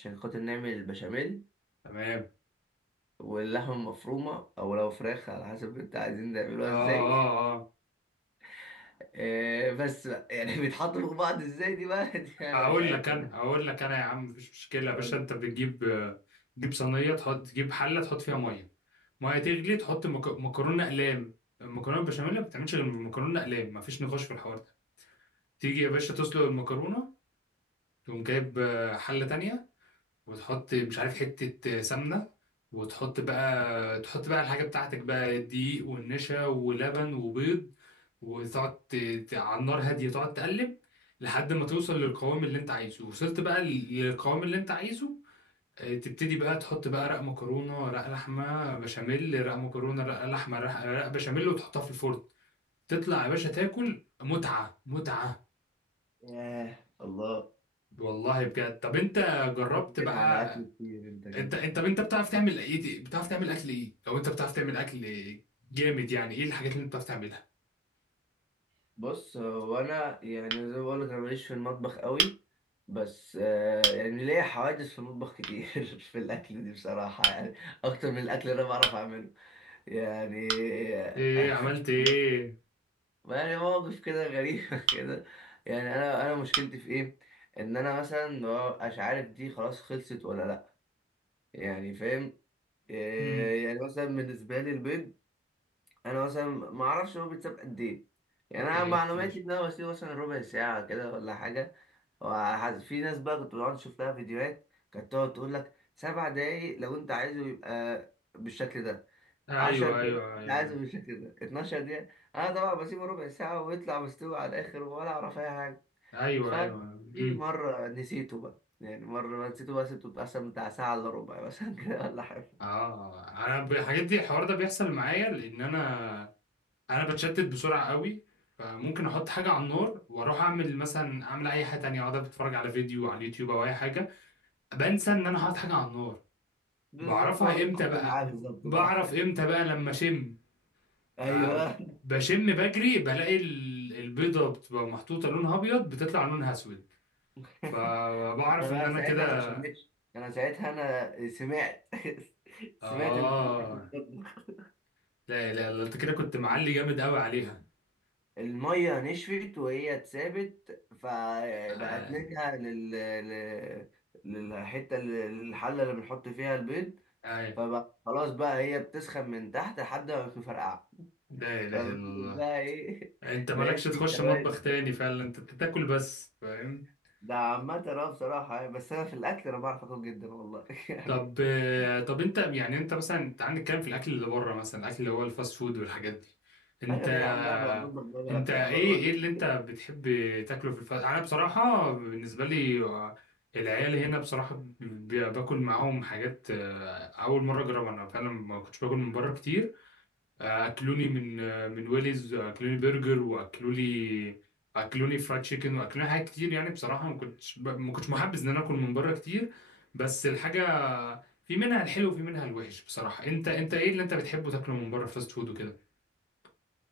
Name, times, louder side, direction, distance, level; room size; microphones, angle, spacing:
voice 1, 0.0-1.4 3.2-7.2 8.4-13.2 14.9-15.1 56.2-57.4 59.7-61.5 69.0-72.3 72.9-82.1 83.2-90.6 91.5-92.3 92.9-95.1 96.0-98.0 98.5-101.7 102.2-104.6 104.9-105.7 106.0-108.1 108.3-109.0 109.6-110.2 110.4-115.8 116.5-116.7 117.1-118.5 118.8-122.4 136.9-138.9 141.2-141.9 147.4-147.8 148.1-148.2 148.6-149.7 150.1-154.7 156.4-156.6 158.4-160.8 161.0-163.8 164.2-166.9 167.6-170.8 171.4-173.8 174.1-174.5 177.2-181.2 181.7-181.8 186.9-189.1, equal, ahead, 0.6 m, -34 dB
voice 2, 1.8-2.2 6.6-7.6 12.5-16.1 16.6-18.6 19.2-21.3 21.6-24.6 25.6-27.1 28.1-29.6 30.3-32.2 32.7-37.9 38.2-40.7 41.2-45.2 45.8-52.2 52.9-55.3 58.0-60.6 61.3-65.4 65.7-67.4 81.2-82.5 93.2-93.5 98.7-99.3 109.5-110.7 116.1-117.4 122.6-126.3 126.9-128.2 128.6-134.2 134.7-136.1 137.0-138.3 138.6-140.3 141.3-141.6 142.1-146.8 147.7-149.6 152.8-153.9 155.3-157.6 161.7-162.1 167.2-167.5 171.3-172.4 173.2-176.8 181.1-186.2 186.8-187.8 188.3-193.1 193.5-199.7 200.4-204.3 204.7-211.2 211.5-215.7, left 1 dB, 65° left, 0.7 m, -31 dB
sound 1, 68.7-69.3 70.0-70.2 70.5-70.7 72.2-72.4 73.2-73.3 73.8-74.0 75.4-75.6 77.2-77.4 78.8-79.0 80.5-80.7 82.0-82.2 84.9-85.1 85.9-86.0 86.5-86.8, right 7 dB, 90° right, 0.5 m, -30 dB
2.6 x 2.1 x 2.3 m
head